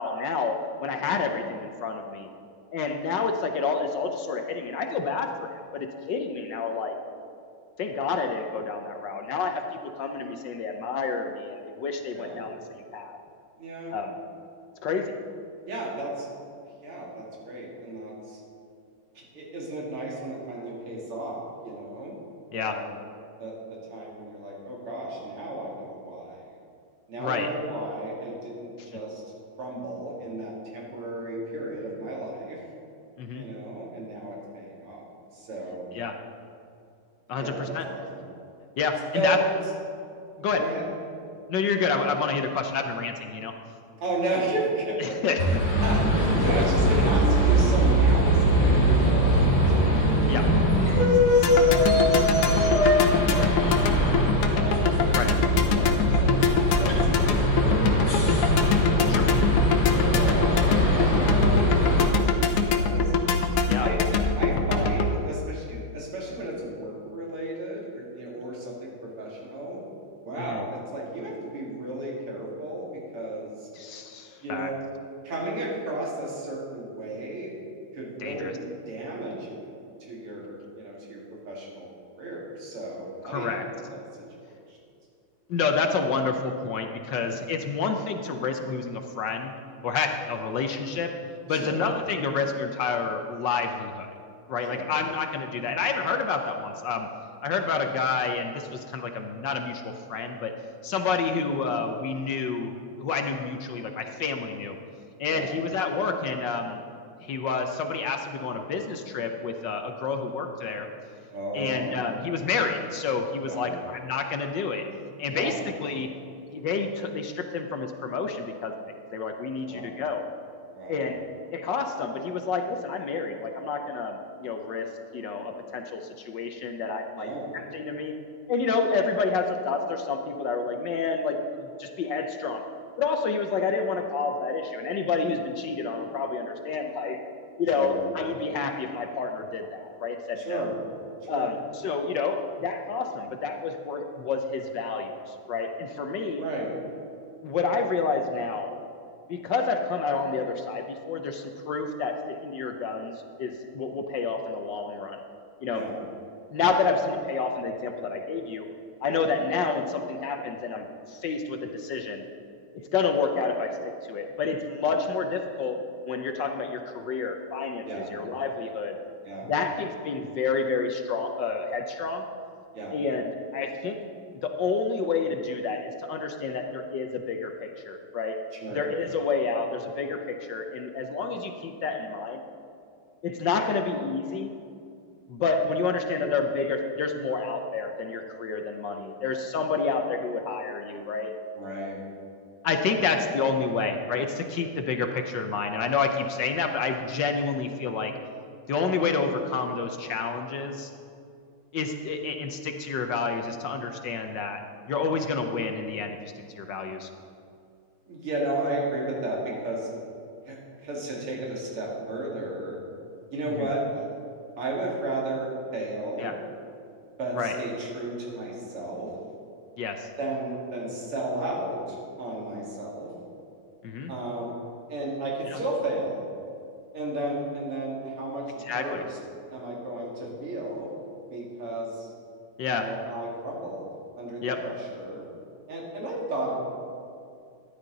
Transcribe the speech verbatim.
now when I had everything in front of me. And now it's like it all it's all just sort of hitting me. And I feel bad for him, but it's hitting me now. Like, thank God I didn't go down that route. Now I have people coming to me saying they admire me and they wish they went down the same path. Yeah. Um, it's crazy. Yeah, that's yeah, that's great, and that's isn't it nice when it finally pays off? You know. Yeah. The the time when you're like, oh gosh, now I know why. Now right. I know why it didn't just crumble in that temporary period of my life, mm-hmm. you know, and now it's paying off. So yeah, a hundred percent. Yeah, and that. Go ahead. No, you're good. I, I want to hear the question. I've been ranting, you know. Oh no, you're good. I was just gonna ask you something else. Yeah. Across a certain way could dangerous really damage you to your, you know, to your professional career. So correct. Situations. No, that's a wonderful point, because it's one thing to risk losing a friend or heck, a relationship, but it's another thing to risk your entire livelihood, right? Like, I'm not going to do that. And I haven't heard about that once. Um, I heard about a guy, and this was kind of like a not a mutual friend, but somebody who uh, we knew, who I knew mutually, like my family knew. And he was at work, and um, he was, somebody asked him to go on a business trip with uh, a girl who worked there. Oh. And uh, he was married, so he was like, I'm not gonna do it. And basically, they took, they stripped him from his promotion because of it. They were like, we need you to go. And it cost him, but he was like, listen, I'm married. Like, I'm not gonna, you know, risk, you know, a potential situation that I might be tempting to me. And, you know, everybody has their thoughts. There's some people that are like, man, like, just be headstrong. But also, he was like, I didn't want to cause that issue. And anybody who's been cheated on will probably understand, like, you know, I would be happy if my partner did that, right? Said no. Um, so, you know, that cost him, but that was worth, was his values, right? And for me, right. what I realize now, because I've come out on the other side before, there's some proof that sticking to your guns is will, will pay off in the long run. You know, now that I've seen it pay off in the example that I gave you, I know that now when something happens and I'm faced with a decision, it's going to work out if I stick to it. But it's much more difficult when you're talking about your career, finances, yeah. your livelihood. Yeah. That takes being very, very strong, uh, headstrong. Yeah. And I think the only way to do that is to understand that there is a bigger picture, right? Sure. There is a way out. There's a bigger picture. And as long as you keep that in mind, it's not going to be easy. But when you understand that there are bigger, there's more out there than your career, than money. There's somebody out there who would hire you, right? Right. I think that's the only way, right? It's to keep the bigger picture in mind. And I know I keep saying that, but I genuinely feel like the only way to overcome those challenges is and stick to your values is to understand that you're always going to win in the end if you stick to your values. Yeah, no, I agree with that because, because to take it a step further, you know what? I would rather fail, yeah. but right. stay true to myself. Yes. Than, than sell out on myself. Mm-hmm. Um, and I can yeah. still fail. And then, and then how much exactly. worse am I going to feel because yeah. I crumbled under yep. the pressure? And, and I thought,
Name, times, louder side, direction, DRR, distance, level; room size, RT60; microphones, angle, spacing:
voice 1, 0.0-2.3 2.7-6.9 7.8-9.6 10.0-12.5 12.9-13.2 13.9-14.2 14.8-15.2 22.5-22.8 27.2-27.5 33.2-33.4 35.9-36.2 37.3-37.9 38.8-39.4 40.4-40.6 41.5-43.5 45.0-45.5 46.4-46.6 50.3-50.5 55.1-55.3 59.1-59.3 63.7-63.9 70.4-70.6 73.7-74.7 78.2-78.5 83.2-83.6 85.5-89.5 89.8-91.1 91.5-94.1 94.5-97.1 97.4-100.5 100.8-104.8 105.2-106.8 107.2-110.9 111.5-114.8 115.2-116.1 116.5-118.7 119.1-120.2 120.9-121.2 121.5-127.3 127.5-128.1 128.5-132.6 133.0-137.2 137.6-140.7 141.3-146.4 147.4-148.7 149.3-152.1 152.4-153.1 153.4-155.2 155.6-155.8 156.5-158.7 159.0-162.2 162.7-163.8 164.1-165.8 166.0-169.0 169.5-172.3 172.9-174.0 174.4-178.4 178.7-182.4 183.2-184.5 185.3-191.3 192.6-198.1 198.7-200.9 201.7-204.6 204.9-207.1 213.5-213.7 216.2-216.3 217.3-217.6 219.8-220.1 223.8-224.1 225.5-225.6 228.6-229.0 232.6-232.9 234.4-234.6, left 5 dB, 65° left, 5 dB, 1.2 m, -29 dB
voice 2, 13.6-13.9 15.7-16.3 16.8-18.4 19.1-22.1 22.5-22.9 23.4-26.5 27.1-29.2 29.6-32.6 33.3-35.9 37.4-38.3 39.1-39.4 40.6-40.9 44.0-49.7 50.2-50.6 50.8-53.8 54.5-56.3 56.8-57.9 58.1-59.4 59.9-63.1 63.8-69.8 70.2-72.9 73.1-73.7 74.4-74.8 75.2-77.5 77.9-79.6 80.0-81.2 81.4-81.9 82.1-84.0 84.4-84.8 91.5-91.8 94.7-94.9 105.3-105.5 111.3-112.0 113.5-113.8 115.3-115.6 119.6-119.8 120.7-121.1 127.2-127.4 137.7-138.1 140.4-140.7 141.3-141.5 146.4-146.7 155.7-155.9 159.3-159.5 167.8-168.2 169.2-169.5 172.7-172.9 178.5-178.8 191.6-192.0 192.9-193.1 208.1-209.9 210.5-212.8 213.3-214.1 214.6-216.3 217.2-219.1 220.2-223.1 224.1-224.5 224.9-226.2 226.9-229.2 229.5-230.9 231.3-232.1 232.7-233.9 234.2-235.2 235.7-236.6, right 1 dB, 80° right, -3 dB, 3.2 m, -33 dB
sound 1, 45.4-62.1, equal, 45° left, 2.6 m, -22 dB
sound 2, 51.4-65.1, left 4 dB, 90° left, 1.8 m, -24 dB
13.5 x 11.0 x 3.9 m, 2.4 s
omnidirectional pair, 2.4 m